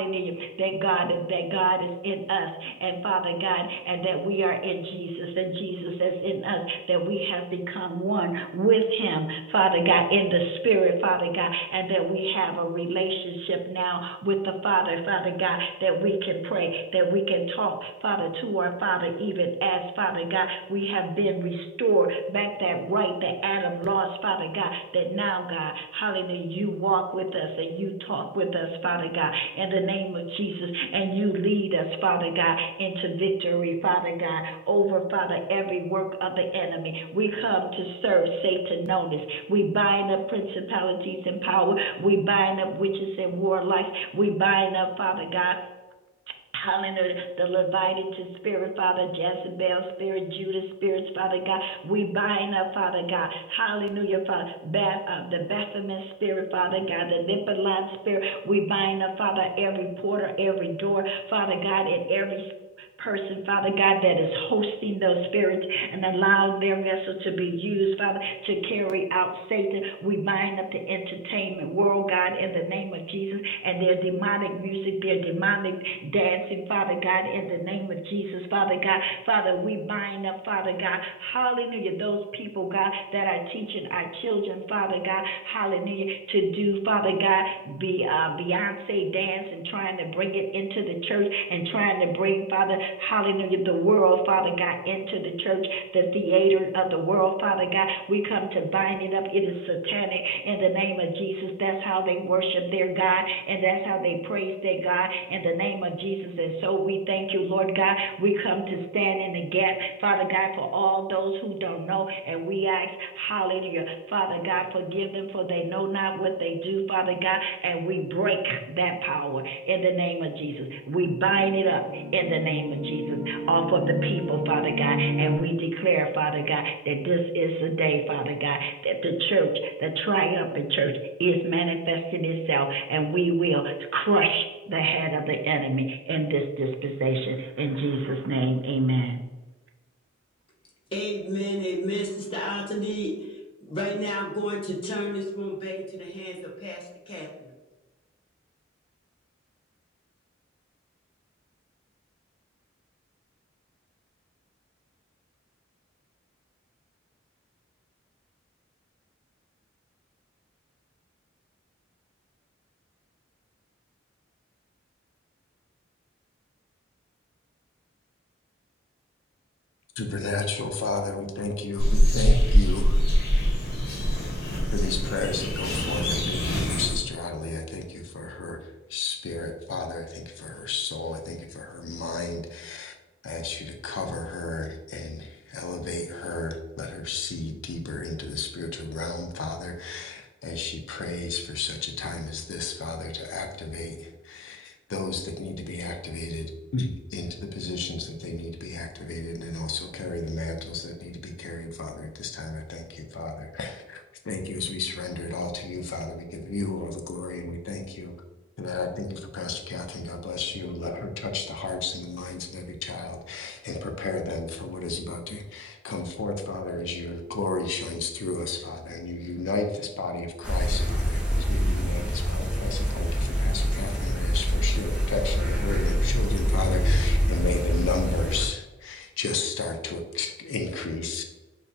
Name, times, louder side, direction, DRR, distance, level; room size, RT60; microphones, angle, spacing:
voice 1, 0.0-45.6 46.5-62.5 62.8-130.9 131.2-139.2, right 4 dB, 70° right, 7 dB, 0.4 m, -25 dB
sound 1, 120.6-125.4, equal, 45° right, 0.8 m, -31 dB
voice 2, 140.9-147.5, equal, 25° left, -2 dB, 1.0 m, -31 dB
voice 3, 170.0-173.0 174.7-178.6 178.9-182.9 183.2-208.1 208.6-231.2, left 3 dB, 80° left, 6 dB, 0.5 m, -33 dB
sound 2, 171.8-177.0, equal, 55° left, 0.9 m, -22 dB
sound 3, 220.4-228.5, equal, 5° right, 0.6 m, -25 dB
6.6 x 2.2 x 2.6 m, 1.1 s
head